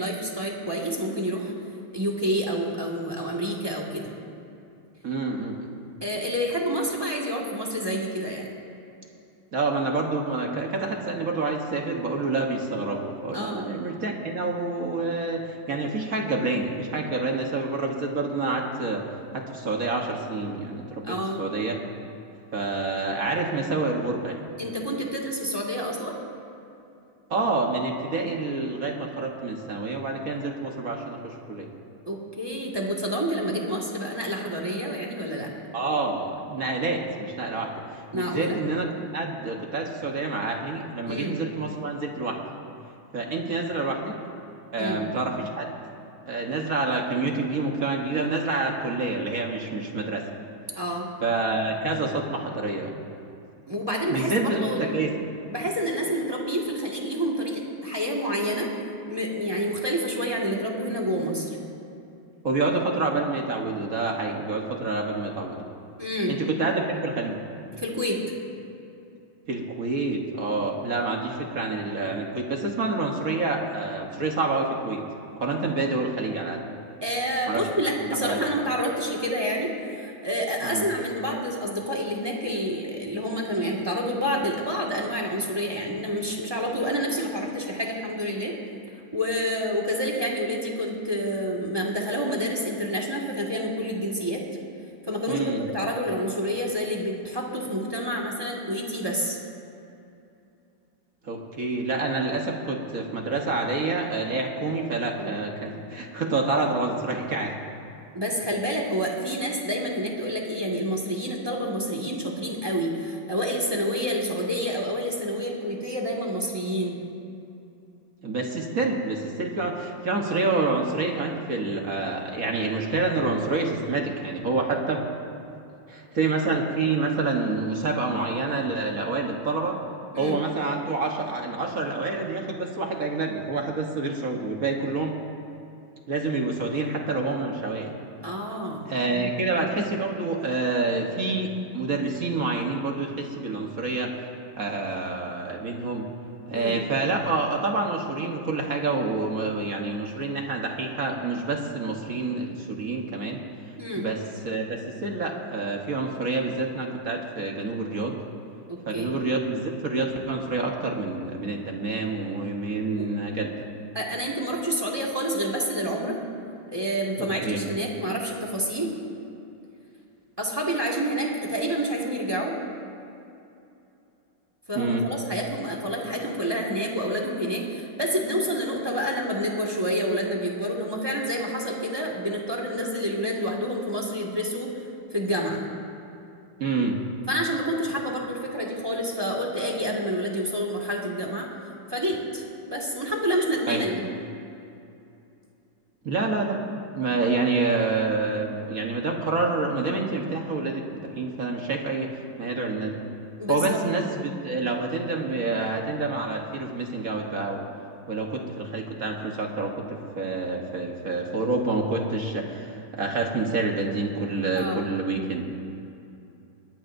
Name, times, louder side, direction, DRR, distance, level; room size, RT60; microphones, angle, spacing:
voice 1, 0.0-1.5 1.9-4.1 6.0-8.5 13.3-13.7 21.0-21.4 24.6-26.2 32.1-35.5 38.1-38.6 41.1-41.3 44.8-45.0 50.7-51.1 53.7-55.0 55.5-58.7 59.1-61.6 66.0-66.4 67.7-68.2 77.0-88.5 89.1-94.4 95.1-99.4 105.2-105.3 108.1-117.0 130.1-130.4 138.2-138.8 139.1-139.3 146.5-146.8 153.8-154.0 158.7-159.2 163.0-163.1 163.9-166.2 166.7-168.9 170.4-172.5 174.7-184.7 185.1-185.6 187.3-191.5 191.9-194.1 203.4-203.8 214.5-214.9, equal, 10° right, -2 dB, 1.6 m, -28 dB
voice 2, 5.0-5.7 9.5-15.4 15.7-19.0 19.3-21.8 22.5-24.4 27.3-31.7 35.7-42.4 43.1-44.2 44.7-45.7 46.3-50.3 51.2-52.9 54.1-55.3 62.4-65.6 66.3-67.4 69.5-75.0 75.4-76.7 77.5-77.7 78.2-78.5 80.6-80.8 95.3-95.6 101.3-107.6 118.2-125.1 125.9-129.8 130.2-135.2 136.1-137.9 138.8-141.5 141.7-144.2 144.6-146.1 146.5-153.4 154.0-158.2 158.8-163.7 167.2-167.6 174.7-175.1 186.6-187.0 193.7-193.8 196.0-196.6 196.9-203.0 203.5-204.1 204.4-207.6 208.1-215.6, right 3 dB, 45° right, 1 dB, 1.4 m, -27 dB
21.5 x 18.0 x 2.7 m, 2.7 s
omnidirectional pair, 2.4 m